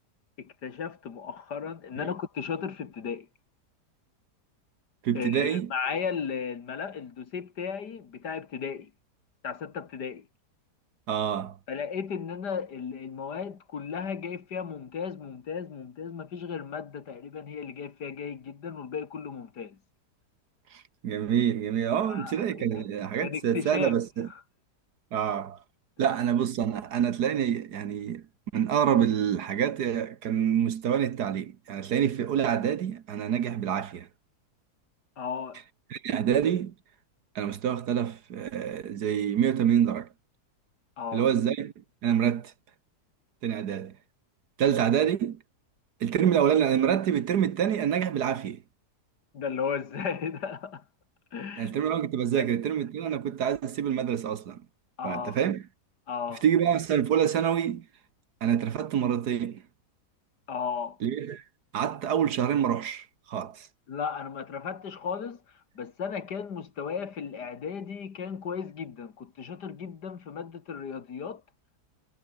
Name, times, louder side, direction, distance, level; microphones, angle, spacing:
voice 1, 0.4-3.3 5.1-8.9 9.4-10.3 11.7-19.8 22.0-22.9 23.2-24.0 35.2-35.6 41.0-41.3 49.3-50.8 51.3-51.8 52.3-52.5 55.0-55.4 56.1-56.4 60.5-61.0 63.9-65.4 65.8-71.4, left 6 dB, 85° left, 2.4 m, -35 dB
voice 2, 5.0-5.7 11.1-11.6 20.7-24.3 25.1-25.6 26.0-28.2 28.5-34.1 35.9-36.7 37.3-40.1 41.1-41.7 42.0-42.5 43.4-43.9 44.6-45.4 46.0-48.6 51.6-54.6 55.0-55.6 56.4-57.8 58.4-59.6 61.0-61.4 61.7-63.7, right 9 dB, 75° right, 1.7 m, -26 dB
omnidirectional pair, 1.8 m